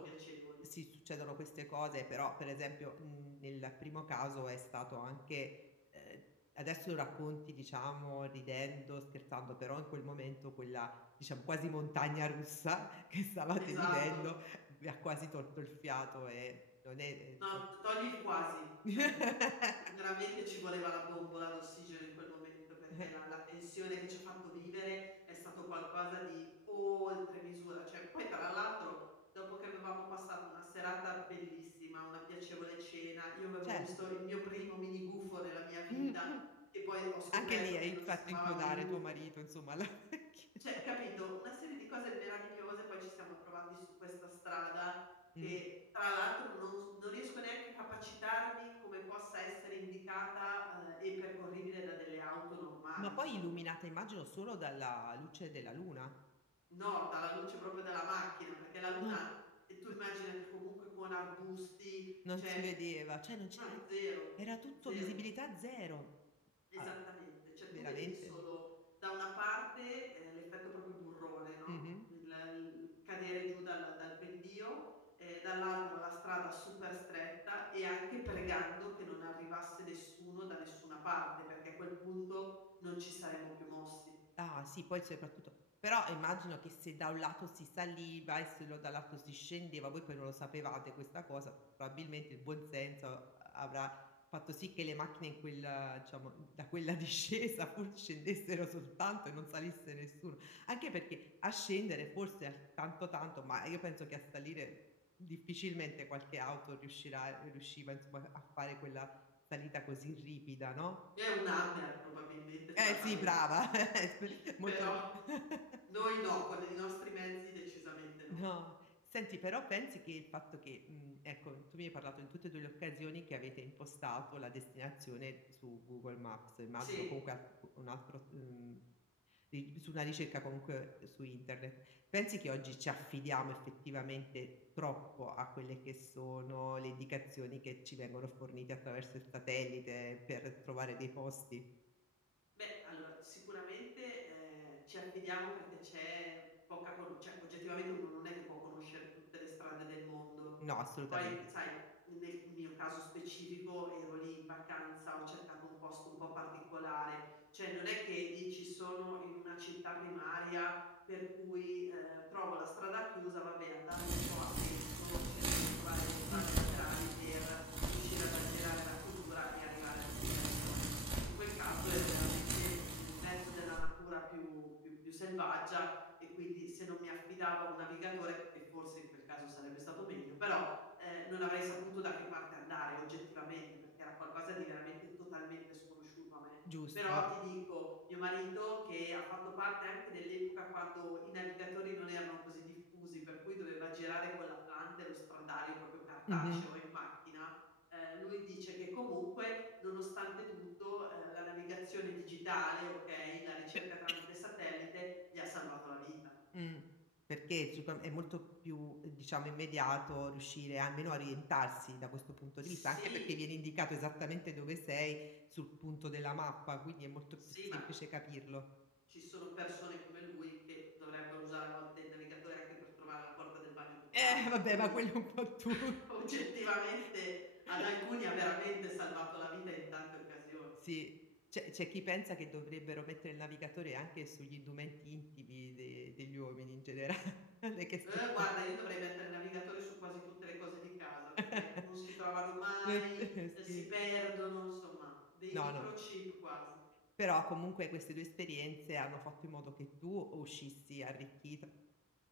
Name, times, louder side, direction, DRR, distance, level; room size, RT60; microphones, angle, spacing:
voice 1, 0.0-0.6 13.6-14.2 17.4-19.1 19.9-29.0 29.3-36.3 36.7-39.1 40.6-45.0 45.4-45.7 45.9-53.4 56.7-59.3 59.8-62.1 62.4-62.6 63.5-64.3 64.9-65.2 66.7-68.6 69.0-71.8 72.1-74.8 75.2-82.5 82.8-84.0 111.2-113.2 114.7-115.0 115.9-118.4 126.8-127.1 142.6-146.4 146.7-149.1 149.3-150.5 151.1-151.7 152.1-157.2 157.5-160.8 161.1-167.6 167.9-170.9 171.2-178.4 178.7-180.7 181.0-183.7 184.0-186.6 186.9-195.8 196.1-197.5 197.9-204.2 204.6-206.1 212.6-213.3 217.4-217.8 219.1-222.6 223.0-224.4 224.7-224.9 225.7-230.8 238.0-243.2 243.6-246.7, left 2 dB, 75° left, -4 dB, 3.2 m, -45 dB
voice 2, 0.7-5.5 5.9-6.2 6.6-9.0 9.3-10.9 11.2-17.4 18.8-19.7 22.9-23.1 33.7-33.8 35.9-36.4 37.3-39.9 40.3-40.5 45.4-45.6 53.0-56.1 59.0-59.2 62.2-63.8 64.4-66.1 66.8-67.0 67.7-68.4 71.7-72.0 84.4-85.3 85.8-91.5 91.8-93.2 93.5-94.0 94.3-104.7 105.2-108.3 108.6-109.1 109.5-111.0 112.8-115.0 115.3-115.6 118.3-118.7 119.1-125.4 125.6-127.4 127.8-128.0 128.3-128.8 129.5-133.6 133.9-134.5 134.8-141.6 150.6-151.4 166.3-166.5 186.6-187.3 196.3-196.7 204.2-204.3 206.5-206.8 207.3-217.2 217.7-218.6 224.1-225.9 226.3-226.7 227.7-227.9 230.8-231.1 231.5-238.0 241.4-241.7 242.0-242.2 242.8-243.9 245.5-245.8 247.2-249.7 250.0-251.6, left 3 dB, 30° left, 8 dB, 0.8 m, -43 dB
sound 1, 163.9-173.8, right 1 dB, 25° right, 1.6 m, -41 dB
13.0 x 6.8 x 5.4 m, 1.0 s
head